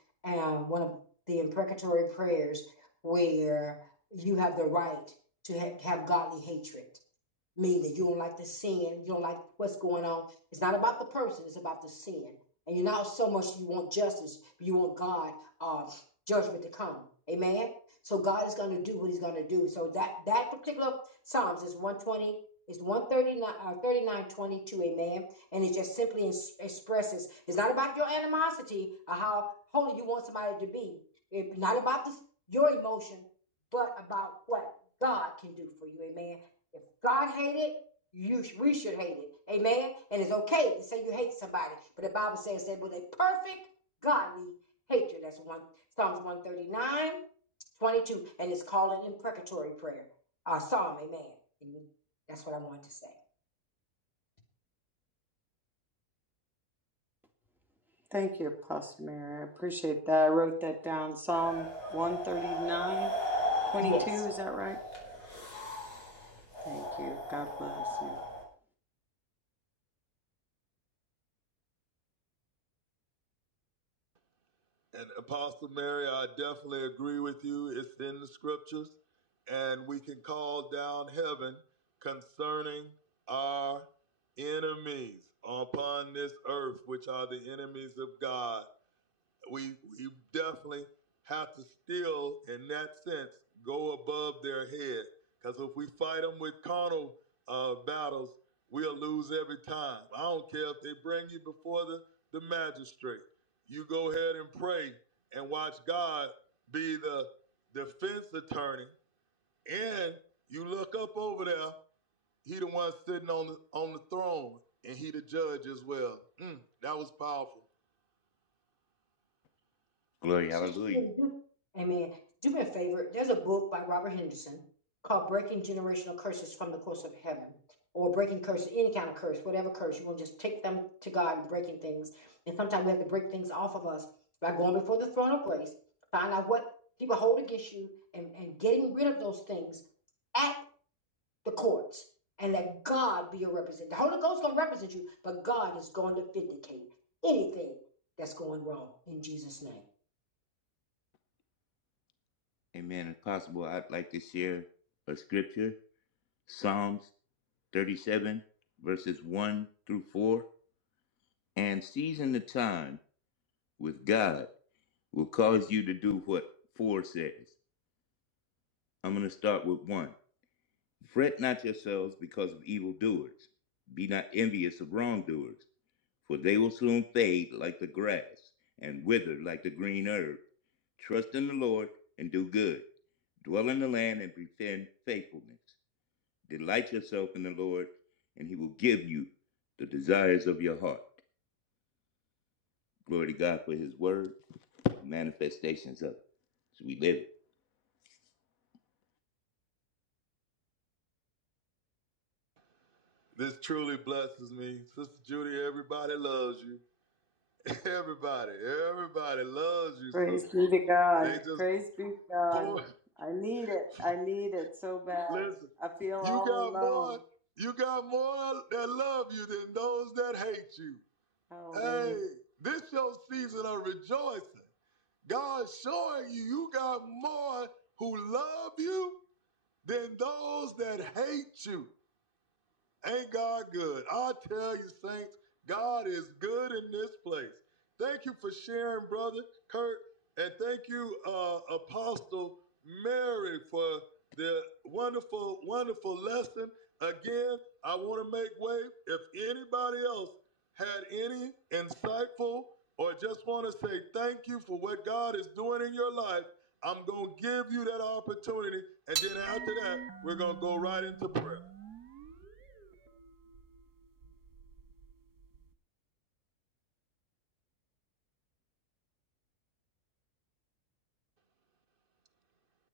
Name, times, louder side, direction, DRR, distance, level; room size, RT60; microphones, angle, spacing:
voice 1, 0.2-0.9 1.3-2.6 3.0-3.8 4.1-5.0 5.4-6.8 7.6-10.2 10.5-12.3 12.7-15.3 15.6-16.0 16.3-17.7 18.0-20.9 21.3-22.4 22.7-25.2 25.5-29.4 29.7-31.0 31.3-32.2 32.5-33.2 33.7-34.7 35.0-36.4 37.0-37.7 38.1-43.6 44.0-44.5 44.9-45.6 46.0-47.2 47.8-50.0 50.5-51.3 51.6-51.8 52.3-53.1 63.8-64.1 120.6-121.3 121.7-122.1 122.4-124.6 125.1-127.5 127.9-134.0 134.4-135.7 136.1-136.6 137.0-139.8 140.3-140.6 141.5-142.0 142.4-146.9 147.2-147.7 148.2-149.8, equal, 25° left, 2 dB, 2.7 m, -32 dB
voice 2, 58.1-63.1 63.7-64.8 66.6-68.2 210.1-212.8 213.2-215.4 215.8-217.1 221.5-222.1, left 1 dB, ahead, 2 dB, 2.9 m, -32 dB
sound 1, 61.3-68.4, left 1 dB, 90° left, 5.5 m, -36 dB
voice 3, 74.9-78.9 79.5-81.6 82.0-82.9 83.3-83.8 84.4-88.7 89.4-90.9 91.3-93.3 93.6-95.1 95.4-97.1 97.5-98.3 98.7-102.0 102.3-103.2 103.7-104.9 105.3-106.3 106.7-107.3 107.7-108.9 109.7-110.2 110.5-111.7 112.5-114.6 114.8-117.5 203.4-206.8 207.6-210.4 211.2-211.6 212.5-212.9 213.7-214.0 215.3-215.7 216.2-217.2 217.6-221.0 221.7-224.6 225.2-227.7 228.0-229.1 229.9-231.9 233.0-235.3 235.7-237.5 238.0-239.4 239.7-240.0 240.4-242.5 242.8-244.0 244.4-246.7 247.0-250.3 250.8-252.6 253.0-256.4 256.8-261.6, right 5 dB, 40° right, 9 dB, 1.0 m, -35 dB
voice 4, 120.2-121.0 152.7-154.6 155.1-155.7 156.5-157.1 157.7-158.4 158.8-160.4 161.6-163.0 163.8-164.5 165.1-166.4 166.8-167.3 169.0-170.1 171.1-173.3 173.9-175.5 176.3-178.2 178.8-180.4 181.0-181.9 182.2-182.8 183.4-185.6 186.5-187.9 188.4-189.3 189.8-191.0 193.1-194.3 194.8-196.1 196.8-197.2, left 8 dB, 65° left, 12 dB, 1.2 m, -32 dB
sound 2, 259.1-265.7, right 8 dB, 75° right, 2.0 m, -43 dB
20.5 x 8.7 x 4.4 m, 0.44 s
omnidirectional pair, 1.7 m